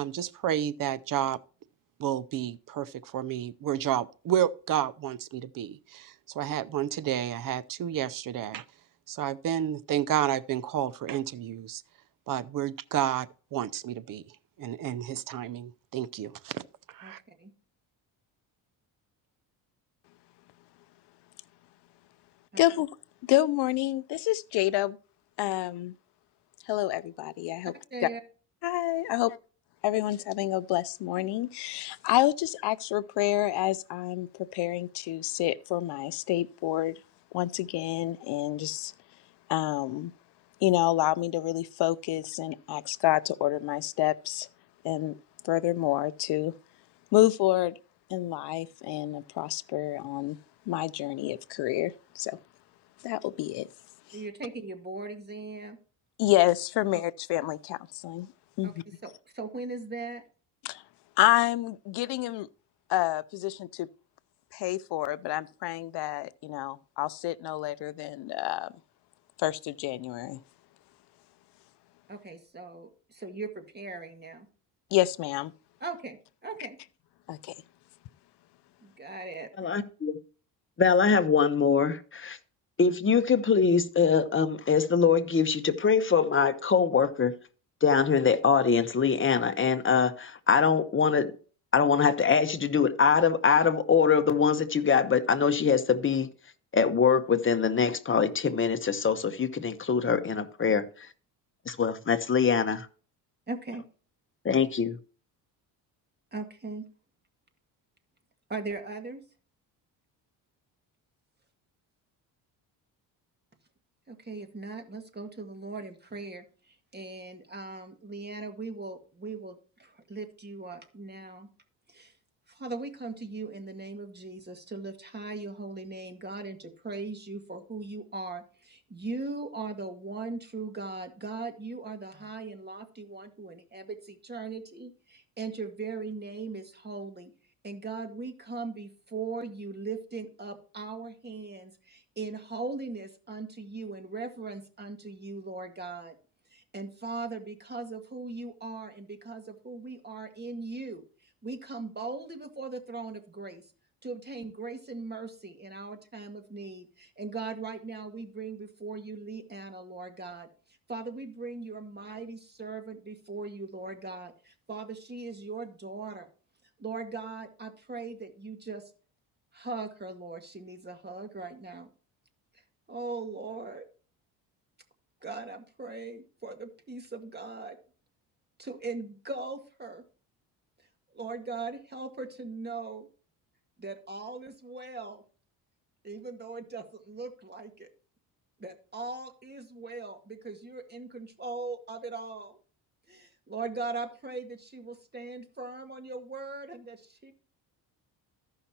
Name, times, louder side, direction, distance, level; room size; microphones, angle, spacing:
voice 1, 0.0-1.4 2.0-8.6 9.1-11.8 12.3-14.2 14.6-16.6 16.9-17.2, right 11 dB, 45° right, 0.6 m, -30 dB
voice 2, 22.6-22.9 23.2-25.0 25.4-25.9 26.7-27.7 28.0-28.1 28.6-29.4 29.8-37.0 37.3-38.9 39.5-40.1 40.6-44.5 44.8-45.2 45.4-46.5 47.1-47.7 48.1-50.4 50.7-52.4 53.0-53.7 56.2-58.3 58.6-58.7 60.6-60.8 61.2-62.5 62.9-63.9 64.5-68.7 69.4-70.4 74.9-75.5 77.3-77.5, left 16 dB, 65° left, 0.5 m, -28 dB
voice 3, 27.9-28.2 54.1-55.8 58.6-58.7 59.0-60.2 72.1-74.5 75.8-76.2 76.4-76.8 78.8-79.7 103.5-103.8 106.3-106.8 108.5-109.2 114.1-121.5 121.9-122.1 122.5-137.3 137.6-146.1 146.5-151.0 151.4-153.6 154.0-160.5 160.9-166.3 166.8-168.8 169.5-171.9 172.9-173.9 175.2-177.8 178.6-180.0 181.1-183.1 183.8-185.2 186.0-187.9 188.6-192.6 193.1-197.3, right 3 dB, 20° right, 1.9 m, -39 dB
voice 4, 79.6-80.2 80.8-82.4 82.8-87.4 87.8-91.3 91.7-96.3 96.7-100.9 101.7-102.9 104.4-105.0, left 6 dB, 25° left, 1.0 m, -23 dB
14.5 x 5.7 x 2.9 m
supercardioid pair, 80°, 45 cm